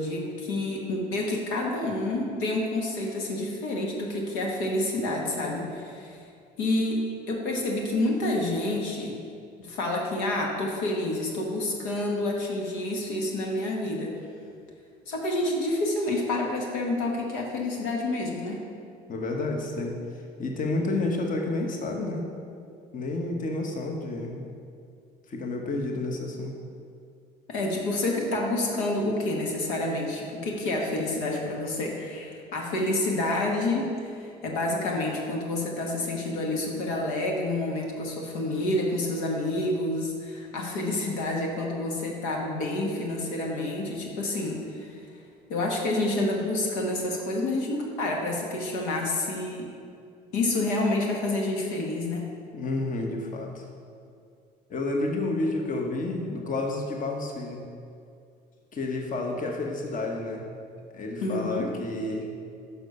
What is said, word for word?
que meio que cada um tem um conceito assim diferente do que que é a felicidade, sabe? E eu percebi que muita gente fala que, ah, tô feliz, estou buscando atingir isso e isso na minha vida. Só que a gente dificilmente para para se perguntar o que que é a felicidade mesmo, né? Na verdade, isso tem. E tem muita gente até que nem sabe, né? Nem tem noção de. Fica meio perdido nesse assunto. É, tipo, você tá buscando o que necessariamente? O que que é a felicidade para você? A felicidade é basicamente quando você está se sentindo ali super alegre no momento com a sua família, com seus amigos. A felicidade é quando você está bem financeiramente. Tipo assim, eu acho que a gente anda buscando essas coisas, mas a gente nunca para para se questionar se isso realmente vai fazer a gente feliz, né? Uhum, de fato. Eu lembro de um vídeo que eu vi do Clóvis de Barros Filho, que ele fala o que é felicidade, né? Ele fala Uhum. que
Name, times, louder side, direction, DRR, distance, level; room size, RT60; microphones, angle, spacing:
voice 1, 0.0-6.2 6.6-9.2 9.6-14.1 15.1-18.6 27.5-45.0 45.5-49.7 50.3-52.2 61.2-61.7, left 2 dB, 80° left, 0 dB, 1.2 m, -28 dB
voice 2, 19.1-20.0 20.4-22.2 22.9-24.4 25.3-26.5 52.5-53.7 54.7-57.6 58.7-60.5 60.9-62.3, left 2 dB, 40° left, 2 dB, 1.0 m, -30 dB
6.2 x 5.4 x 5.3 m, 2.4 s
hypercardioid pair, 70°, 21 cm